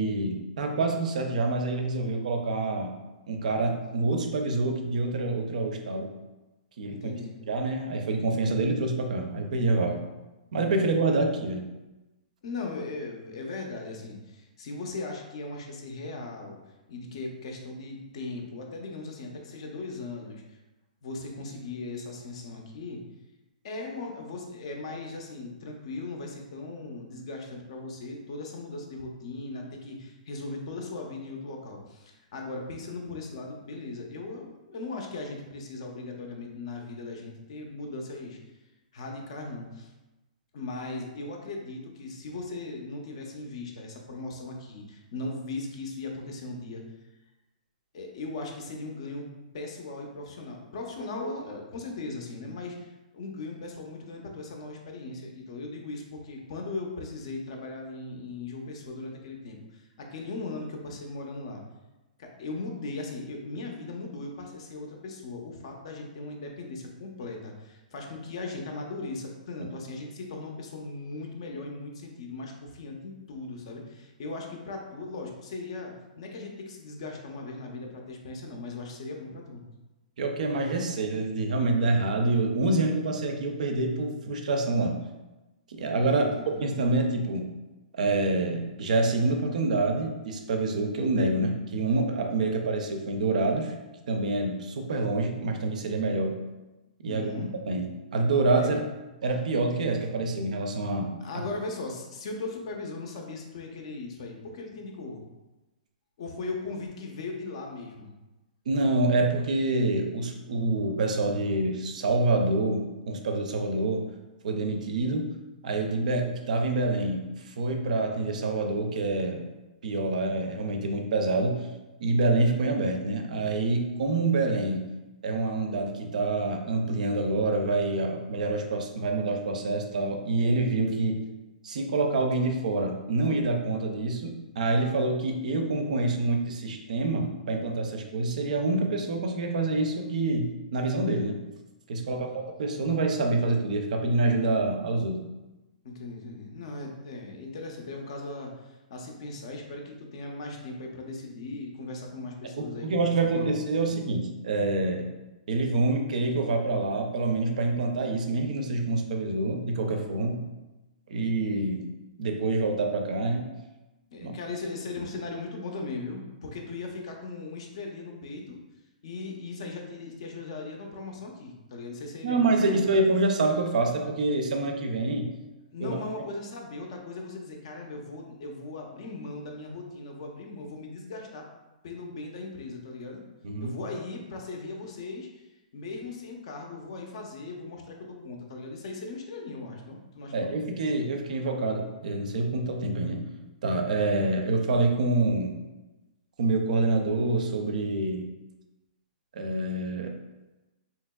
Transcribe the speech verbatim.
E tava quase tudo certo já, mas aí ele resolveu colocar um cara, um outro supervisor que de outra, outra estado, que ele conhecia já, né? Aí foi de confiança dele e trouxe pra cá. Aí eu perdi a vaga. Mas eu preferi guardar aqui, velho. Não, é, é verdade, assim, se você acha que é uma chance real e de que é questão de tempo, ou até digamos assim, até que seja dois anos, você conseguir essa ascensão aqui, é, uma- você- é mais assim, tranquilo, não vai ser tão desgastante para você, toda essa mudança de rotina, ter que resolver toda a sua vida em outro local. Agora, pensando por esse lado, beleza, eu, eu não acho que a gente precisa obrigatoriamente na vida da gente ter mudanças radicais, não. Mas eu acredito que se você não tivesse em vista essa promoção aqui, não visse que isso ia acontecer um dia, é, eu acho que seria um ganho pessoal e profissional. Profissional, é, com certeza, assim, né? Mas um ganho pessoal muito grande para tu, essa nova experiência. Então, eu digo isso porque quando eu precisei trabalhar em, em João Pessoa durante aquele tempo, aquele um ano que eu passei morando lá, ca- eu mudei, assim, eu- minha vida mudou, eu passei a ser outra pessoa. O fato da gente ter uma independência completa faz com que a gente amadureça tanto, assim, a gente se torna uma pessoa muito melhor em muito sentido, mais confiante em tudo, sabe? Eu acho que para tu, lógico, seria, não é que a gente tem que se desgastar uma vez na vida para ter experiência, não, mas eu acho que seria bom para tu. Pior que é mais receita de realmente dar errado. E eu, onze anos que eu passei aqui, eu perdi por frustração lá. Que- Agora, o que eu penso também é, tipo, é, já é a segunda oportunidade de supervisor que eu nego, né? Que uma, a primeira que apareceu foi em Dourados, que também é super longe, mas também seria melhor. E agora Uhum. também. A de Dourados era, era pior do que essa que apareceu em relação a... Agora, vê só, se o teu supervisor não sabia se tu ia querer isso aí, por que ele te indicou? Ou foi o convite que veio de lá mesmo? Não, é porque os- o pessoal de Salvador, um supervisor de Salvador, foi demitido. Aí o de Be- que estava em Belém foi para atender Salvador, que é pior lá, é realmente muito pesado. E Belém ficou em aberto, né? Aí, como o Belém é uma unidade que está ampliando agora, vai ah, melhorar os, proce- vai mudar os processos e tal, e ele viu que se colocar alguém de fora não ia dar conta disso. Aí ele falou que eu, como conheço muito de sistema para implantar essas coisas, seria a única pessoa que conseguiria fazer isso que, na visão dele, né? Porque se colocar outra pessoa, não vai saber fazer tudo, ia ficar pedindo ajuda aos outros. Entendi, entendi. Não, é, é interessante, é um caso a, a se pensar. Espero que tu tenha mais tempo aí para decidir e conversar com mais O, pessoas o aí que eu acho que vai que... acontecer é o seguinte: é, eles vão querer que eu vá para lá, pelo menos para implantar isso, mesmo que não seja como supervisor, de qualquer forma, e depois voltar para cá, né? É, cara, esse seria um cenário muito bom também, viu? Porque tu ia ficar com uma estrelinha no peito e, e isso aí já te, te ajudaria na promoção aqui, tá ligado? Isso aí seria Não, mas muito isso aí bom. o povo já sabe que eu faço, até porque semana que vem eu Não, mas uma coisa é saber, outra coisa é você dizer, caramba, eu vou, eu vou abrir mão da minha rotina, eu vou abrir mão, eu vou me desgastar pelo bem da empresa, tá ligado? Eu vou Uhum. aí para servir a vocês, mesmo sem o cargo, eu vou aí fazer, eu vou mostrar que eu dou conta, tá ligado? Isso aí seria um estrelinho, eu acho, não? Tu não acha, É, eu não? fiquei, eu fiquei invocado, eu não sei quanto tá o tempo aí, né? Tá, é, eu falei com com o meu coordenador sobre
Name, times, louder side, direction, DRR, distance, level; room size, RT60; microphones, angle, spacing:
voice 1, 0.0-2.9 3.3-6.1 6.8-7.1 7.5-10.0 10.5-11.6 69.6-69.7 80.2-85.0 85.7-86.3 86.6-87.5 87.9-93.7 94.1-96.4 97.0-97.3 97.7-98.8 99.2-101.4 108.7-114.0 114.4-115.3 115.6-119.4 119.8-121.6 122.0-124.9 125.2-131.2 131.6-141.4 141.9-145.2 152.5-155.1 155.5-160.4 161.1-161.9 162.2-163.4 164.2-164.3 172.2-175.3 175.8-176.0 183.4-183.8 190.3-193.3 193.6-195.6 196.4-198.3 199.3-200.1, right 2 dB, 60° right, 4 dB, 0.4 m, -27 dB
voice 2, 6.9-7.3 12.4-16.6 16.9-20.6 21.0-23.0 23.6-38.4 38.9-39.9 40.5-46.8 47.9-49.3 49.5-61.6 62.2-79.6 86.0-86.6 97.1-97.5 98.6-98.8 101.2-105.3 106.2-108.1 142.1-142.4 145.8-152.9 153.3-153.9 164.1-168.6 169.0-172.9 175.7-181.4 181.8-183.2 183.6-185.4 185.7-190.5, left 3 dB, 40° left, 2 dB, 0.5 m, -38 dB
3.5 x 2.8 x 2.2 m, 1.1 s
hypercardioid pair, 170°, 5 cm